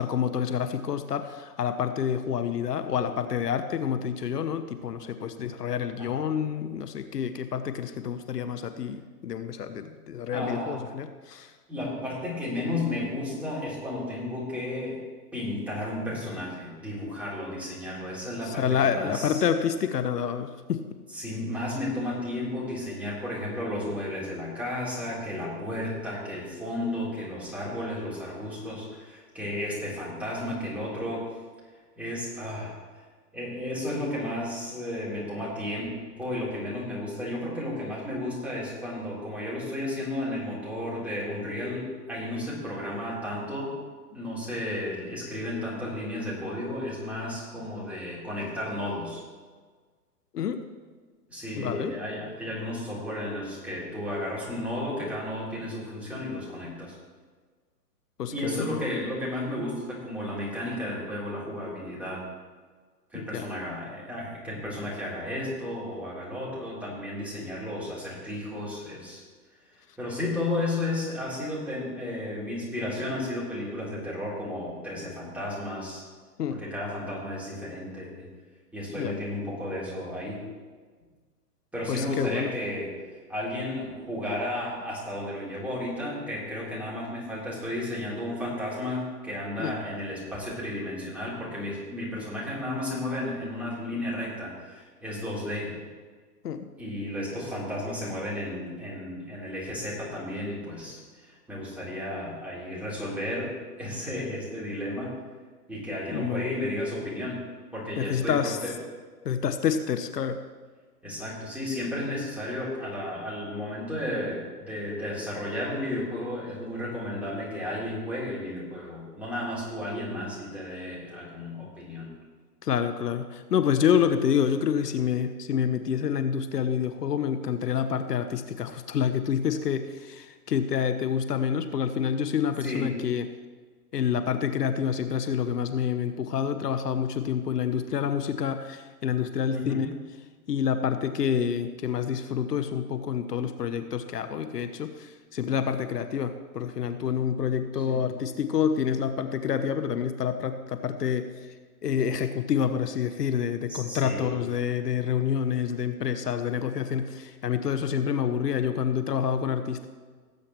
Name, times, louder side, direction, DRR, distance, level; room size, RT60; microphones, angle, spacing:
voice 1, 0.0-11.5 18.4-20.8 50.3-50.6 51.6-51.9 58.2-58.8 63.3-63.4 76.4-76.6 78.9-79.2 81.9-82.5 89.6-89.8 96.4-96.7 106.1-106.5 108.0-108.6 109.2-110.4 122.6-133.3 133.9-139.9 140.5-151.5 151.8-159.9, left 8 dB, 80° left, 9 dB, 1.0 m, -28 dB
voice 2, 10.3-10.8 11.7-15.0 15.3-19.4 21.1-31.3 32.0-32.7 33.3-35.9 36.2-43.8 44.1-49.2 51.3-57.0 58.3-62.2 63.1-69.2 70.0-76.0 76.5-78.3 78.7-80.4 81.7-82.9 83.3-95.7 96.8-105.2 105.7-107.4 107.7-108.7 111.0-122.1 132.6-132.9 139.5-139.9 147.7-148.0 153.7-154.3, left 1 dB, 5° right, -7 dB, 3.6 m, -33 dB
18.5 x 8.5 x 3.1 m, 1.5 s
hypercardioid pair, 135°, 48 cm